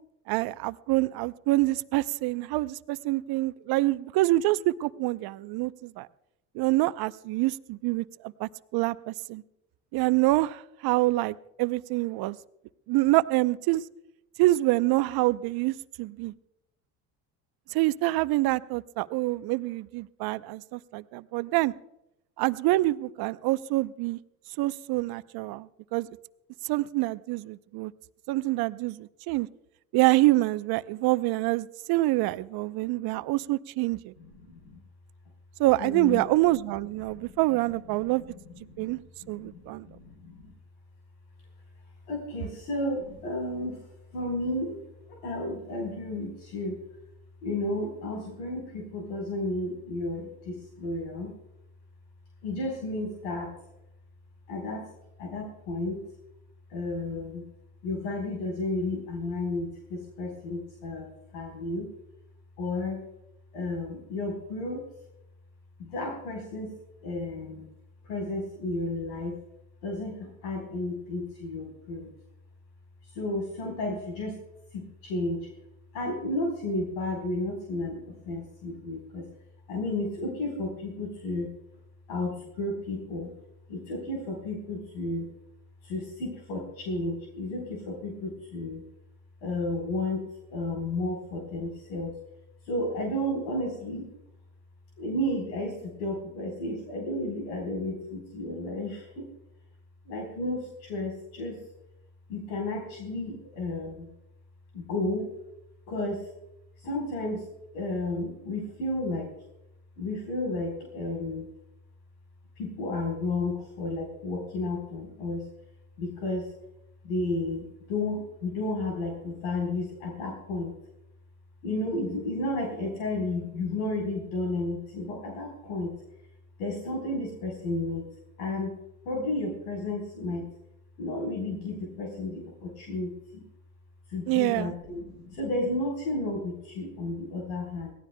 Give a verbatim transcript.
I, I've grown, I've grown this person. How this person think? Like you- because you just wake up one day and notice that you're not as you used to be with a particular person. You know how like everything was. Not um things things were not how they used to be. So you start having that thoughts that oh maybe you did bad and stuff like that. But then outgrowing people can also be so so natural because it's it's something that deals with growth, something that deals with change. We are humans, we are evolving, and as the same way we are evolving, we are also changing. So I think we are almost rounding up. Before we round up, I would love you to chip in so we round up. Okay, so um, for me, I would agree with you. You know, outgrowing people doesn't mean you're disloyal. It just means that at that at that point, um, your value doesn't really align with this person's uh, value, or um, your growth, that person's um, presence in your life doesn't add anything to your growth. So sometimes you just seek change, and not in a bad way, not in an offensive way. Because I mean, it's okay for people to outgrow people. It's okay for people to to seek for change. It's okay for people to uh, want um, more for themselves. So I don't honestly. Me, I used to tell people, I say, if I don't really add anything to your life, like no stress, just you can actually um, go, because sometimes um, we feel like we feel like um, people are wrong for like working out on us because they don't we don't have like values at that point. You know, it's, it's not like entirely you've not really done anything, but at that point there's something this person needs, and probably your presence might not really give the person the opportunity to do Yeah. that thing. So there's nothing wrong with you on the other hand.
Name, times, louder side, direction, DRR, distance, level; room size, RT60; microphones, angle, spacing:
voice 1, 0.3-6.1 6.5-9.4 9.9-12.4 12.9-13.8 14.4-16.3 17.7-21.7 22.4-24.2 24.6-26.1 26.6-27.9 28.3-29.5 29.9-34.1 35.6-38.2 38.8-39.0 39.3-39.9 134.3-134.7, right 18 dB, 65° right, 16 dB, 0.7 m, -26 dB
voice 2, 34.2-34.8 35.8-36.2 37.1-37.4 37.8-40.5 42.1-43.8 44.1-44.8 45.2-46.8 47.4-51.3 52.4-53.5 54.5-54.8 55.2-56.0 56.7-57.5 57.8-61.9 62.6-63.0 63.5-64.8 65.8-66.7 67.0-67.6 68.0-69.4 69.8-72.1 73.1-74.4 74.7-75.5 75.9-79.3 79.7-81.5 82.1-83.3 83.7-85.3 85.8-88.8 89.4-92.1 92.7-94.0 95.0-99.2 100.1-101.6 102.3-104.1 104.7-105.3 105.9-106.3 106.8-107.5 107.7-109.2 110.0-111.5 112.6-115.4 116.0-116.5 117.0-120.7 121.6-125.9 126.6-128.1 128.4-128.8 129.0-130.5 131.0-133.4 134.1-137.9, left 2 dB, 80° left, 0 dB, 4.0 m, -32 dB
22.5 x 17.5 x 2.2 m, 0.86 s
hypercardioid pair, 75°, 41 cm